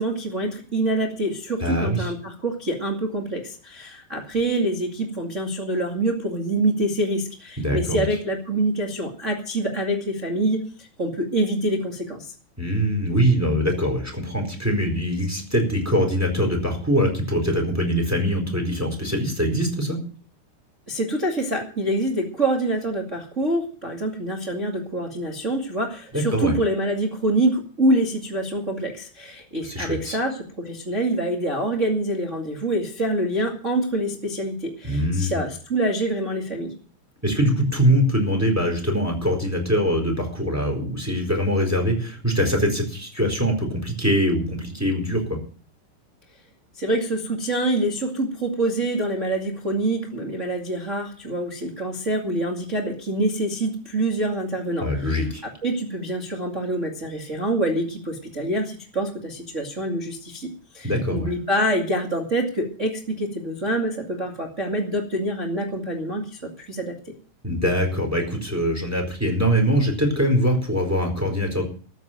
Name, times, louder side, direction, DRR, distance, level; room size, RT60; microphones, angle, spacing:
voice 1, 0.0-12.3 20.9-36.7 46.8-55.2 55.6-66.9, right 1 dB, 65° right, 2 dB, 0.7 m, -26 dB
voice 2, 1.6-2.1 7.6-8.0 12.6-20.0 26.1-26.5 29.6-30.2 34.8-35.4 37.2-45.4 54.8-55.4 60.8-61.3 67.4-71.6, equal, 5° right, 4 dB, 3.4 m, -23 dB
14.0 x 7.8 x 9.1 m, 0.41 s
omnidirectional pair, 5.9 m